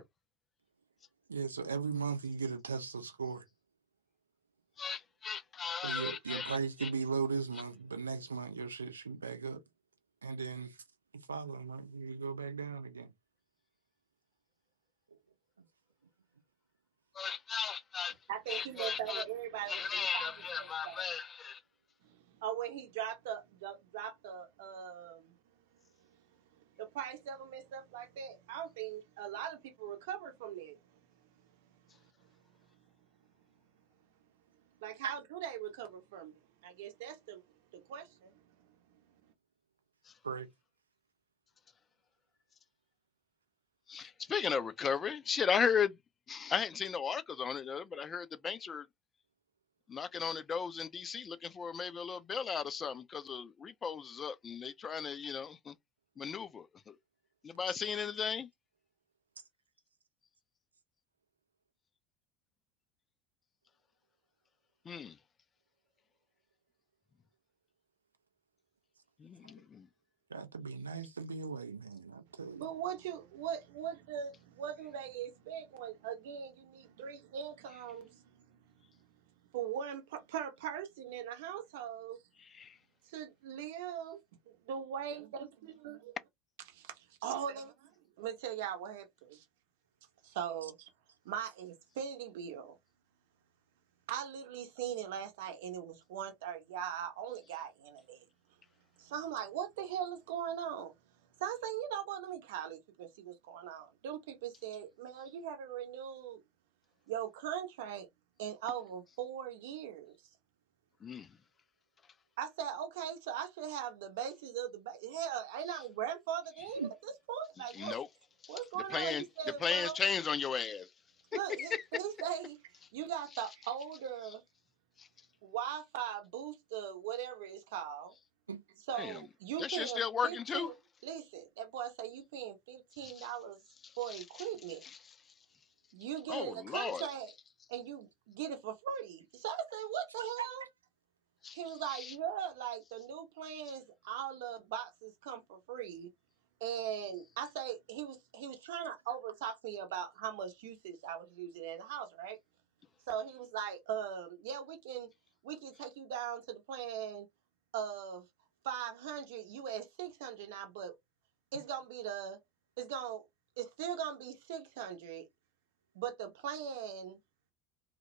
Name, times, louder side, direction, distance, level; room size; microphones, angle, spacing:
voice 1, 1.3-3.4 5.8-9.6 10.2-10.8 11.1-13.1 40.2-40.5 70.3-72.7 116.8-116.9 128.5-128.6 140.4-140.5, right 5 dB, 80° right, 0.3 m, -38 dB
voice 2, 4.8-6.9 17.2-18.1 18.5-19.2 19.7-21.6 43.9-46.0 46.3-48.9 49.9-55.7 56.2-57.0 57.4-58.5 64.9-65.2 69.2-69.9 82.5-82.7 111.0-111.3 117.8-118.1 118.4-118.6 118.9-119.2 119.6-120.9 121.6-121.7 125.0-125.1 129.0-129.1 129.6-130.7 133.2-133.3 134.1-134.2 134.8-134.9 136.3-137.1 141.4-141.6 141.9-142.1, left 6 dB, 30° left, 0.3 m, -36 dB
voice 3, 18.3-20.3 20.6-20.9 22.1-25.3 26.8-30.8 34.8-37.4 37.7-38.3 72.5-78.6 79.0-79.1 79.5-82.2 83.0-84.2 84.5-86.1 86.8-87.7 88.2-89.4 90.2-90.9 91.2-92.8 94.1-98.2 99.0-100.9 101.4-106.4 107.1-108.1 108.4-110.2 112.4-118.0 118.5-120.0 121.3-122.6 122.9-124.4 125.4-128.1 128.9-130.7 131.0-133.6 134.0-134.8 135.9-137.3 137.7-140.7 141.5-146.1 146.6-152.4 153.1-155.1 155.4-157.3 157.7-158.3 158.6-161.0 161.5-162.4 162.8-163.3 163.6-165.3 165.9-167.2, right 9 dB, 65° right, 0.7 m, -40 dB
2.1 x 2.1 x 2.7 m
figure-of-eight pair, 70°, 0 cm